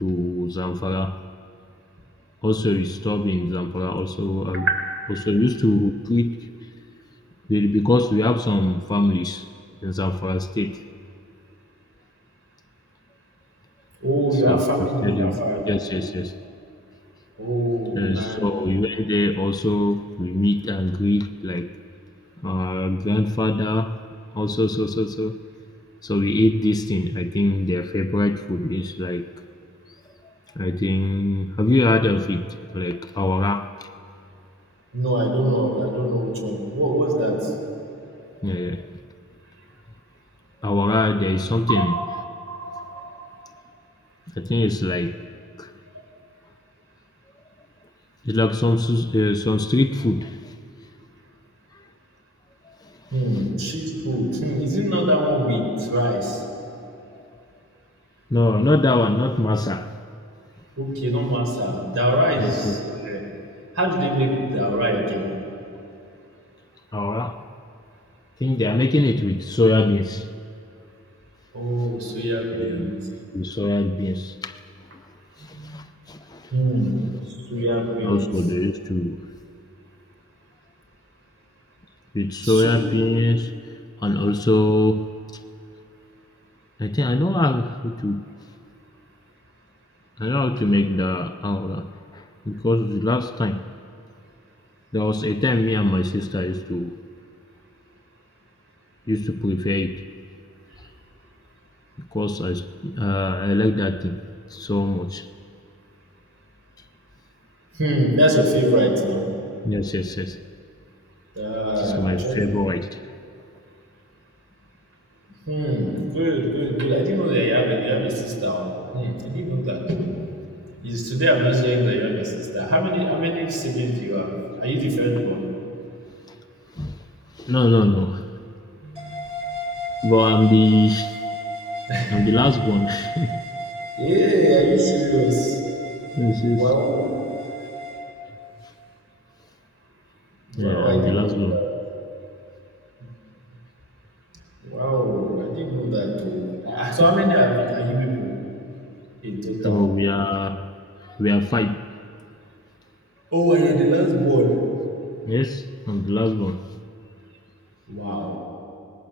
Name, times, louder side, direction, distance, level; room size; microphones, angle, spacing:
voice 1, 0.0-1.2 2.4-4.7 5.1-6.4 7.5-9.5 9.8-10.8 14.5-15.4 15.7-16.4 17.9-21.7 22.4-24.0 24.3-25.4 26.0-29.3 30.6-33.9 38.4-38.9 40.6-42.0 44.3-45.2 45.6-45.7 48.2-50.5 52.7-53.2 57.1-57.2 58.3-60.0 62.4-62.8 66.9-67.4 68.4-70.3 72.5-72.9 73.3-74.6 75.4-76.5 78.0-79.3 82.1-83.5 84.0-85.2 86.8-88.2 90.2-93.6 94.9-97.0 99.1-100.1 102.0-104.2 104.5-105.3 109.6-110.4 111.8-113.0 126.3-126.4 126.8-127.0 127.3-128.3 130.0-131.2 132.1-133.4 136.1-136.7 140.6-141.6 149.6-150.7 151.0-151.9 155.2-156.7, left 1 dB, 15° left, 0.5 m, -22 dB
voice 2, 14.0-15.6 15.9-16.0 17.4-18.5 34.9-37.7 41.7-42.0 42.4-43.4 53.1-56.4 60.8-63.2 63.7-65.3 71.5-73.0 75.5-75.8 76.5-76.9 77.5-78.2 82.4-82.8 107.7-109.3 111.4-112.4 115.5-120.1 120.8-124.3 124.6-125.5 128.8-129.2 131.9-132.3 134.0-135.6 136.5-137.0 140.5-141.2 141.5-141.6 144.6-148.3 149.2-149.8 153.3-154.5 157.9-158.3, right 1 dB, 60° right, 4.7 m, -22 dB
sound 1, 129.0-138.0, equal, 25° right, 4.6 m, -32 dB
26.5 x 19.5 x 7.4 m
head